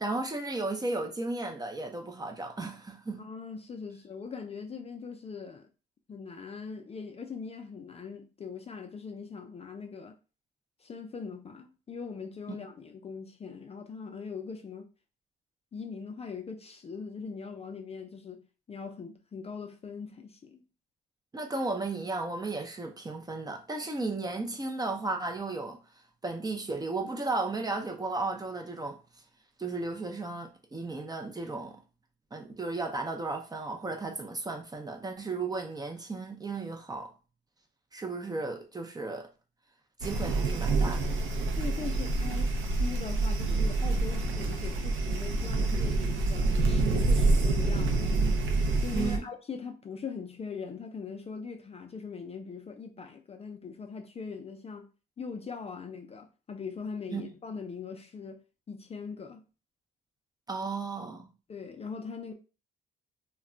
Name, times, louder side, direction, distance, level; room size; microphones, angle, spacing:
voice 1, 0.0-3.2 12.5-12.6 21.3-25.8 26.2-29.0 29.6-31.8 32.3-37.1 37.9-39.3 40.0-41.2 48.9-49.3 57.1-57.2 60.5-61.3, right 3 dB, 20° right, 0.5 m, -34 dB
voice 2, 3.2-5.7 6.1-10.2 10.8-14.9 15.7-18.4 18.7-20.6 41.6-48.2 48.8-54.9 55.2-59.4 61.5-62.3, left 5 dB, 30° left, 0.4 m, -41 dB
sound 1, 40.0-49.2, right 3 dB, 85° right, 0.6 m, -27 dB
2.2 x 2.1 x 3.7 m
cardioid pair, 90°, 20 cm